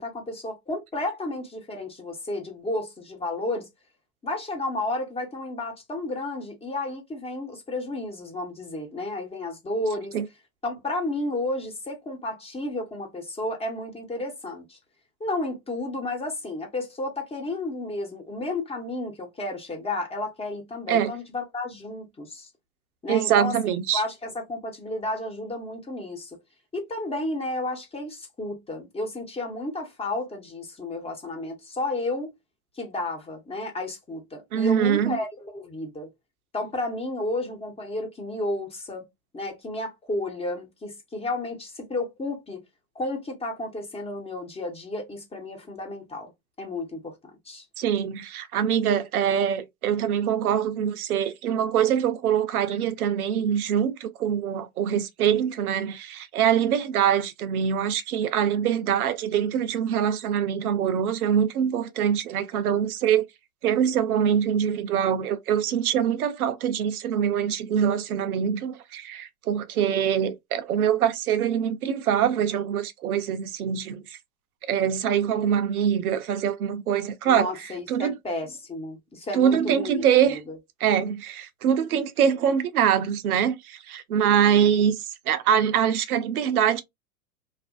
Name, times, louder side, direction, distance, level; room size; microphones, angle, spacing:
voice 1, 0.0-3.7 4.2-10.1 10.6-14.8 15.2-22.5 23.0-23.6 23.9-26.4 26.7-32.3 32.8-36.1 36.5-39.1 39.3-42.6 42.9-46.3 46.6-47.1 47.4-47.6 77.3-80.1 80.3-80.6, left 2 dB, 15° left, 0.9 m, -32 dB
voice 2, 23.1-24.0 34.5-35.2 47.8-63.2 63.6-74.2 74.7-77.5 77.9-78.2 79.3-80.4 80.8-85.0 85.3-86.8, right 8 dB, 85° right, 0.7 m, -24 dB
2.7 x 2.5 x 2.4 m
hypercardioid pair, 120°, 43 cm